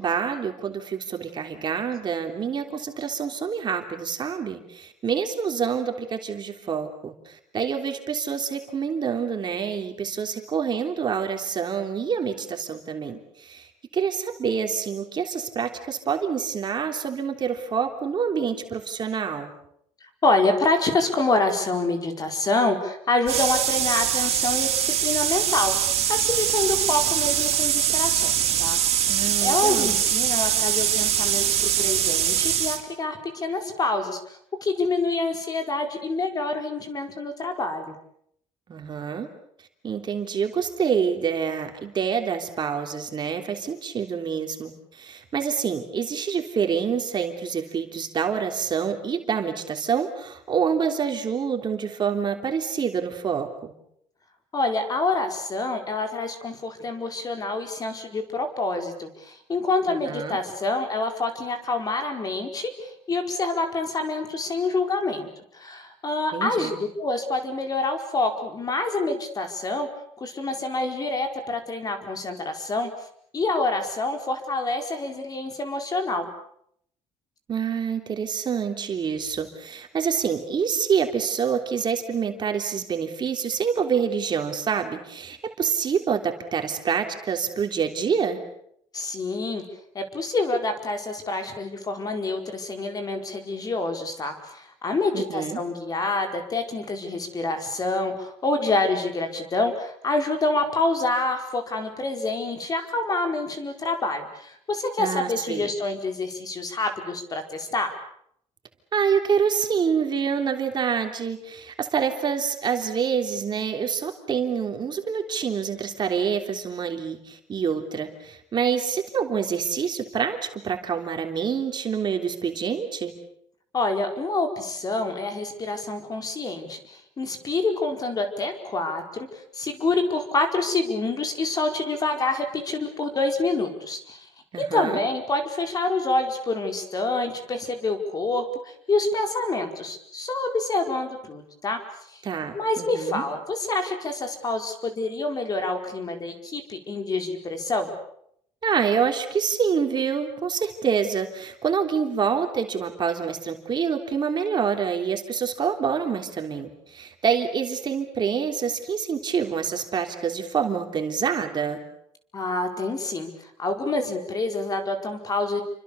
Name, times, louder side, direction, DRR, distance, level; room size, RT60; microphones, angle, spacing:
voice 1, 0.0-19.5 29.1-30.0 38.7-39.3 39.8-53.7 59.9-60.4 66.3-66.8 77.5-88.4 95.1-95.6 105.0-105.7 108.9-123.1 134.5-135.0 142.2-143.2 148.6-161.8, right 7 dB, 40° right, 4 dB, 3.4 m, -27 dB
voice 2, 20.2-25.7 26.1-29.1 29.4-34.2 34.6-37.9 54.5-65.3 65.5-66.7 67.0-69.9 70.2-72.9 73.3-76.3 88.9-89.6 89.9-108.0 123.7-134.3 134.6-141.8 142.1-142.2 142.5-147.9 162.3-163.3 163.6-165.6, left 2 dB, 30° left, 6 dB, 4.6 m, -27 dB
sound 1, 23.3-32.8, right 10 dB, 60° right, 3.6 m, -23 dB
29.5 x 25.0 x 7.0 m, 0.70 s
cardioid pair, 125°, 12 cm